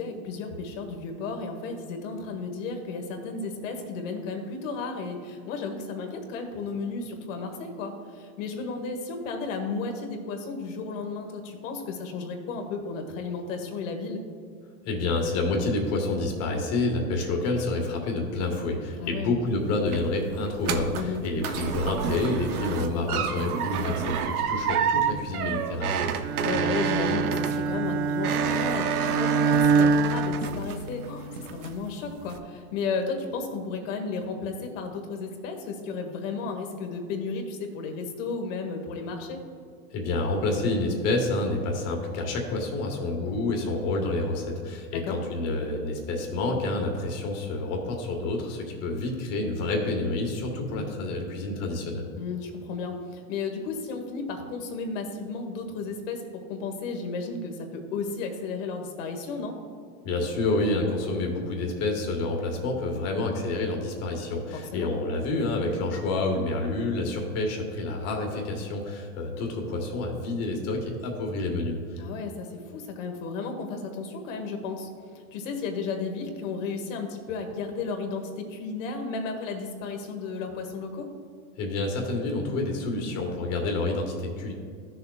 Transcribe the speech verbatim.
avec plusieurs pêcheurs du Vieux-Port et en fait, ils étaient en train de me dire qu'il y a certaines espèces qui deviennent quand même plutôt rares et moi, j'avoue que ça m'inquiète quand même pour nos menus, surtout à Marseille, quoi. Mais je me demandais, si on perdait la moitié des poissons du jour au lendemain, toi, tu penses que ça changerait quoi un peu pour notre alimentation et la ville? Eh bien, si la moitié des poissons disparaissait, la pêche locale serait frappée de plein fouet Ah et ouais. beaucoup de plats deviendraient introuvables. Et les Mhm. prix grimperaient et les prix de marins seraient bouleversés, ce qui toucherait toute la cuisine méditerranéenne. Ouais, ouais, j'imagine que ce serait quand même un grand choc. Imagine si la crabe disparaissait, oh, ce serait vraiment un choc, quoi. Mais euh, toi, tu penses qu'on pourrait quand même les remplacer par d'autres espèces ou est-ce qu'il y aurait vraiment un risque de pénurie, tu sais, pour les restos ou même pour les marchés? Eh bien, remplacer une espèce hein, n'est pas simple, car chaque poisson a son goût et son rôle dans les recettes. Et quand D'accord? une, euh, une espèce manque, hein, la pression se reporte sur d'autres, ce qui peut vite créer une vraie pénurie, surtout pour la tra- la cuisine traditionnelle. Hmm, je comprends bien. Mais euh, du coup, si on finit par consommer massivement d'autres espèces pour compenser, j'imagine que ça peut aussi accélérer leur disparition, non? Bien sûr, oui, hein, consommer beaucoup d'espèces de remplacement peut vraiment accélérer leur disparition. Et on Forcément. l'a vu hein, avec l'anchois ou le merlu, la surpêche après la raréfaction euh, d'autres poissons a vidé les stocks et appauvri les menus. Ah ouais, ça c'est fou, ça quand même, faut vraiment qu'on fasse attention quand même, je pense. Tu sais s'il y a déjà des villes qui ont réussi un petit peu à garder leur identité culinaire, même après la disparition de leurs poissons locaux? Eh bien, certaines villes ont trouvé des solutions pour garder leur identité culinaire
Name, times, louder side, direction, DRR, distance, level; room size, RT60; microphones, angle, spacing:
voice 1, 0.0-14.2 19.0-19.3 20.9-21.2 26.4-39.4 44.9-45.2 52.2-59.5 64.5-64.9 72.0-74.9 75.3-81.1, left 4 dB, 55° left, 4 dB, 1.5 m, -33 dB
voice 2, 14.8-26.1 39.9-52.0 60.0-71.8 81.6-84.5, left 2 dB, 35° left, 2 dB, 1.6 m, -28 dB
sound 1, 19.5-31.0 31.4-31.9 32.3-32.4, right 7 dB, 75° right, 0.9 m, -30 dB
Bowed string instrument, 26.2-31.2, right 4 dB, 50° right, 0.5 m, -25 dB
13.5 x 6.7 x 2.4 m, 2.1 s
supercardioid pair, 145°, 44 cm